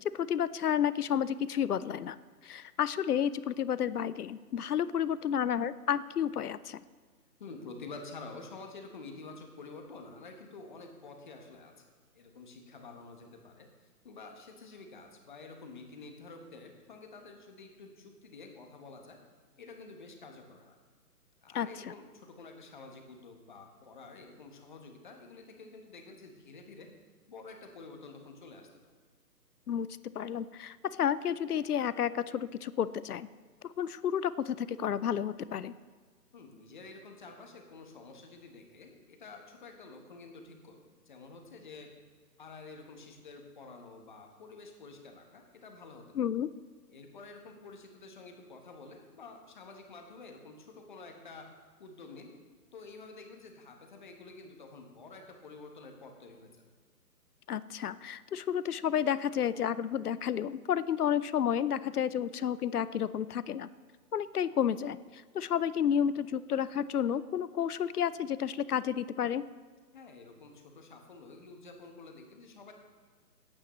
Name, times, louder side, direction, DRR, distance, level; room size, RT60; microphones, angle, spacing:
voice 1, 0.1-2.2 2.4-6.8 21.5-21.9 29.7-29.9 30.2-33.3 33.6-35.7 46.1-46.5 57.5-63.7 64.1-69.4, left 9 dB, 65° left, 17 dB, 0.5 m, -31 dB
voice 2, 7.4-11.9 12.1-13.7 14.0-19.2 19.6-20.8 21.4-26.9 27.3-28.8 36.3-41.9 42.4-46.1 46.9-51.5 51.8-52.3 52.7-56.6 69.9-72.7, left 3 dB, 30° left, 4 dB, 1.1 m, -49 dB
17.0 x 8.8 x 3.1 m, 1.5 s
hypercardioid pair, 160°, 49 cm